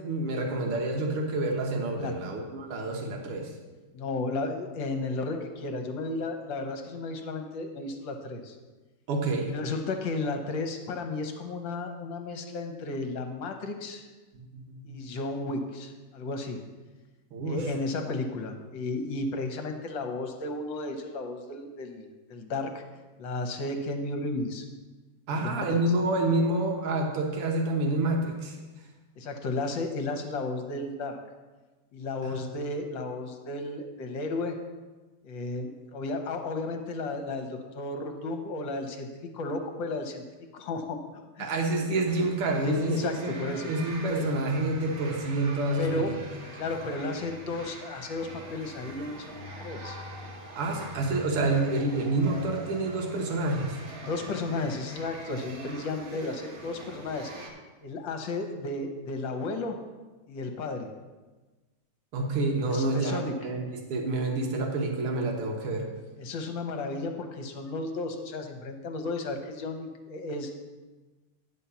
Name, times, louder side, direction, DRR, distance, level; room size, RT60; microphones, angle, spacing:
voice 1, 0.0-3.5 9.1-9.5 14.3-15.0 17.3-17.7 25.3-28.6 32.2-32.4 41.4-46.1 50.5-53.8 62.1-65.9, right 2 dB, 85° right, 1 dB, 2.1 m, -28 dB
voice 2, 3.9-8.6 9.5-14.0 14.8-16.6 17.4-22.8 23.2-24.7 25.4-25.8 29.2-31.2 31.9-34.6 35.2-40.2 40.5-41.5 42.6-43.7 44.1-44.3 45.8-46.1 46.5-50.0 54.0-57.3 57.8-59.8 60.3-60.9 62.7-63.4 66.2-70.5, left 2 dB, 65° left, 5 dB, 1.6 m, -33 dB
sound 1, 42.1-57.5, right 2 dB, 60° right, 2.0 m, -43 dB
10.0 x 4.4 x 6.9 m, 1.2 s
omnidirectional pair, 2.4 m